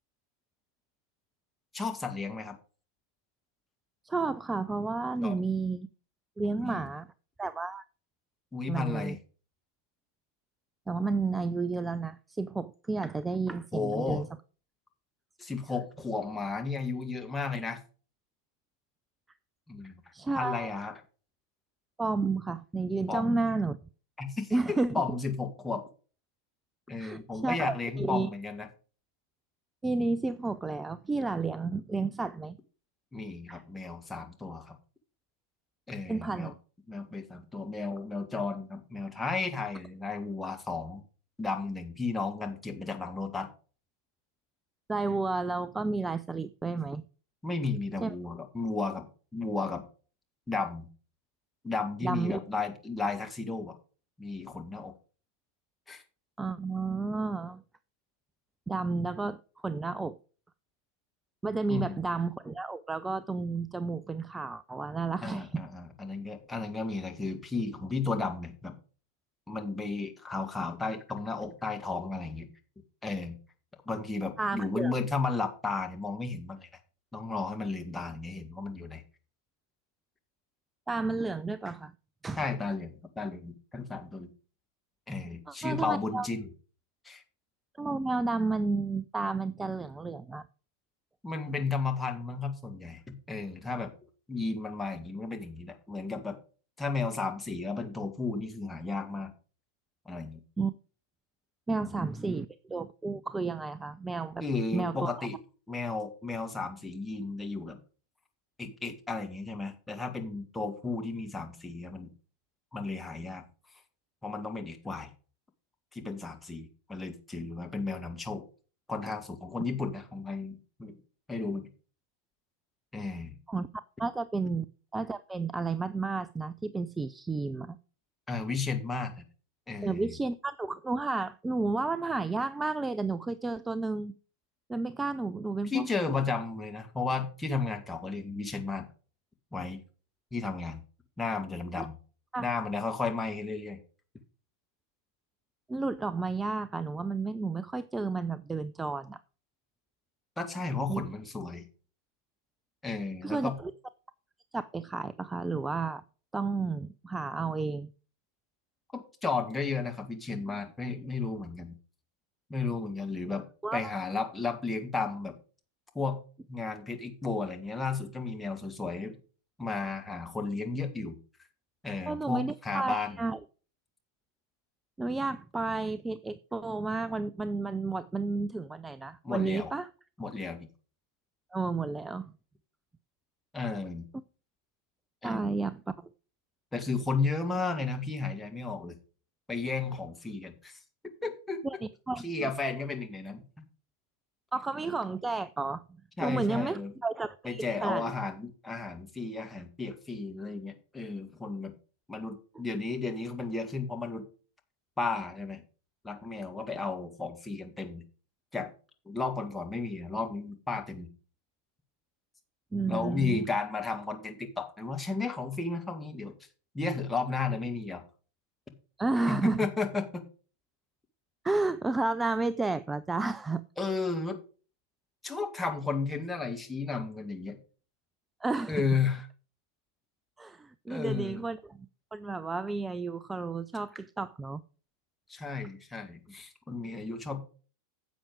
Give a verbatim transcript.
ชอบสัตว์เลี้ยงไหมครับชอบค่ะเพราะว่าหชอบนูมีเลี้ยงหมามีแต่ว่ามันอุ้ยพันธุ์อะไรแต่ว่ามันอายุเยอะแล้วนะสิบหกพี่อาจจะได้ยินเสีโอ้ยงมันเดินสักสิบหกขวบหมานี่อายุเยอะมากเลยนะอืมใช่พันธุ์อะไรอะครับปอมค่ะในยืนปอม จ้องหน้าหนู ปอมสิบหกขวบเออผมใช่ก็อยากเลี้ยงปอมปีนี้เหมือนกันนะปีนี้สิบหกแล้วพี่ล่ะเลี้ยงเลี้ยงสัตว์ไหมมีครับแมวสามตัวครับเออเป็นพันธุ์แมวแมวไปสามตัวแมวแมวจรครับแมวไทยไทยลายวัวสองดำหนึ่งพี่น้องกันเก็บมาจากหลังโลตัสลายวัวแล้วก็มีลายสลิดด้วยไหมไม่มีมีแต่ใช่วัวกับวัวกับวัวกับดำดำที่มีดำด้วยแบบลายลายทักซิโดแบบมีขนหน้าอกอ๋อดำแล้วก็ขนหน้าอกมันจะมีแบบอืม ดำขนหน้าอกแล้วก็ตรงจมูกเป็นขาวอ่ะน่ารัก อ่าอ่าอ่าอันนั้นก็อันนั้นก็มีแต่คือพี่ของพี่ตัวดำเนี่ยแบบมันไปขาวๆใต้ตรงหน้าอกใต้ท้องอะไรอย่างเงี้ยเออบางทีแบบ ตาอยู่มันเหลืองมืดๆถ้ามันหลับตาเนี่ยมองไม่เห็นมันเลยนะต้องรอให้มันลืมตาอย่างเงี้ยเห็นว่ามันอยู่ไหนตามันเหลืองด้วยเปล่าคะใช่ตาเหลืองครับตาเหลืองทั้งสามตัวเลยเออเออชื่อเป่าทำไม บุญจินทำไมแมวดำมันตามันจะเหลืองเหลืองอ่ะมันเป็นกรรมพันธุ์มั้งครับส่วนใหญ่เออถ้าแบบยีนมันมาอย่างนี้มันก็เป็นอย่างนี้แหละเหมือนกับแบบถ้าแมวสามสีแล้วเป็นตัวผู้นี่คือหายากมากอะไรอย่างนี้ อืมแมวสามสีเป็นตัวผู้คือยังไงคะแมวแบบคือแมวตัวปกติแมวแมวสามสียีนจะอยู่แบบเอกเอกอะไรอย่างเงี้ยใช่ไหมแต่ถ้าเป็นตัวผู้ที่มีสามสีอะมันมันเลยหายากเพราะมันต้องเป็นเอกวายที่เป็นสามสีมันเลยถือว่าเป็นแมวนำโชคค่อนข้างสูงของคนญี่ปุ่นนะของไทยให้ดูมันเออของฉันน่าจะเป็นน่าจะเป็นอะไรมัดมาสนะที่เป็นสีครีมอ่ะเออวิเชียรมาศอะเออเออวิเชียรมาศหนูหนูหาหนูว่ามันหายากมากเลยแต่หนูเคยเจอตัวหนึ่งแล้วไม่กล้าหนูหนูเป็นพวกพี่เจอประจำเลยนะเพราะว่าที่ทำงานเก่าก็เรียนวิเชียรมาศไว้ที่ทำงานหน้ามันจะดำๆหน้ามันจะค่อยๆไหม้ขึ้นเรื่อย หลุดออกมายากอ่ะหนูว่ามันไม่หนูไม่ค่อยเจอมันแบบเดินจรอ่ะก็ใช่เพราะขนมันสวยเออแล้วก็ส่วนใหญ่จับไปขายปะคะหรือว่าต้องหาเอาเองก็จอดก็เยอะนะครับวิเชียรมาศไม่ไม่รู้เหมือนกันไม่รู้เหมือนกันหรือแบบไปว่าหารับรับเลี้ยงตามแบบพวกงานเพชรเอ็กโปอะไรเงี้ยล่าสุดก็มีแมวสวยๆมาหาคนเลี้ยงเยอะอยู่เออเพราะหพวกนูไม่ได้ไปคาบ้านอ่ะ หนูอยากไปเพชรเอ็กโปมากมันมันมันหมดมันถึงวันไหนนะหมดแล้ววันนี้ปะหมดแล้วนี่เออหมดแล้วเออเอใช่ออยากไปแต่คือคนเยอะมากเลยนะพี่หายใจไม่ออกเลยไปแย่งของฟรีกัน เรื่องนี้ใช่ พี่กับแฟนก็เป็นหนึ่งในนั้น อ๋อเขามีของแจกเหรอหใช่นูเหมือนใช่ยังไม่เคยไปสักทีไปแจกเอาขนาดนั้นอาหารอาหารฟรีอาหารเปียกฟรีอะไรอย่างเงี้ยเออคนแบบมนุษย์เดี๋ยวนี้เดี๋ยวนี้มันเยอะขึ้นเพราะมนุษย์ป้าใช่ไหมรักแมวก็ไปเอาของฟรีกันเต็มเลยจากรอบก่อนๆไม่มีอะรอบนี้ป้าเต็มเลยอืแล้วมีกามรมาทำคอนเทนต์ติ๊กต็อกเลยว่าฉันได้ของฟรีมาเท่านี้เดี๋ยวเยี่ยเหอะรอบหน้าเลยไม่มีอ่ะ อ่าครับหน้าไม่แจกแล้วจ้ะเออชอบทำคอนเทนต์อะไรชี้นำกันอย่างเงี้ยเออเอเดี๋ยวนี้คอนคนแบบว่ามีอายุเขาชอบติ๊กต็อกเนาะใช่ใช่คนมีอายุชอบ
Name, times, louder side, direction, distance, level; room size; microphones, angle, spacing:
voice 1, 1.7-2.6 5.2-5.4 6.4-6.9 8.5-9.2 13.7-14.2 15.4-17.8 19.7-20.0 20.3-20.9 23.1-23.4 24.2-25.8 26.9-28.7 33.1-34.8 35.9-36.5 36.9-41.0 41.4-43.5 47.4-49.1 49.3-49.8 50.5-50.9 51.6-53.8 54.2-54.9 55.9-56.0 61.7-62.0 65.2-68.7 69.5-72.5 73.0-73.4 73.9-76.7 77.1-79.0 82.4-84.3 85.1-86.5 87.0-87.2 91.2-93.9 94.3-96.4 96.8-99.3 100.1-100.4 101.8-102.0 104.4-105.4 105.7-107.8 108.6-112.1 112.7-113.4 114.2-115.1 115.9-118.4 118.9-121.0 121.3-121.7 122.9-123.4 128.3-129.2 129.7-130.1 135.7-138.9 139.5-139.8 140.3-140.8 141.2-142.0 142.4-143.8 150.4-151.7 152.8-153.6 158.9-161.7 162.5-163.4 163.7-165.3 165.9-166.2 166.5-169.2 169.6-171.2 171.8-173.2 179.2-179.7 180.2-180.7 183.5-184.0 185.2-185.6 186.7-189.0 189.5-190.8 191.2-191.6 192.2-193.7 196.2-196.9 197.4-201.7 202.1-204.3 205.0-205.6 206.0-208.0 208.5-208.7 209.1-211.1 212.9-216.3 216.7-218.0 219.3-220.2 223.8-224.4 225.2-227.6 228.7-229.2 230.9-231.4 235.3-237.5, left 4 dB, 10° left, 2.0 m, -34 dB
voice 2, 4.0-5.9 6.4-7.1 7.4-7.8 8.7-9.2 10.9-14.3 20.1-20.7 22.0-23.8 24.5-25.0 27.0-28.3 29.8-32.6 33.5-33.6 36.1-36.5 44.9-47.0 48.0-48.1 52.0-52.4 56.4-57.6 58.7-60.2 61.4-65.6 74.4-74.9 80.9-81.9 82.2-82.4 85.5-86.3 87.8-90.5 100.6-100.7 101.7-104.4 104.7-105.3 123.5-123.7 124.0-124.7 124.9-127.8 129.8-134.2 134.7-135.9 141.8-141.9 142.3-142.5 145.7-149.2 150.9-151.0 153.2-153.7 154.5-156.0 156.3-157.9 163.6-163.9 172.1-173.4 175.0-179.9 181.5-182.3 185.2-186.1 191.6-192.2 194.5-195.8 196.2-198.1 212.7-213.4 219.0-219.7 221.4-223.6 228.4-228.8 230.4-234.6, right 3 dB, 10° right, 0.4 m, -32 dB
10.5 x 7.2 x 4.9 m
figure-of-eight pair, 90°, 0 cm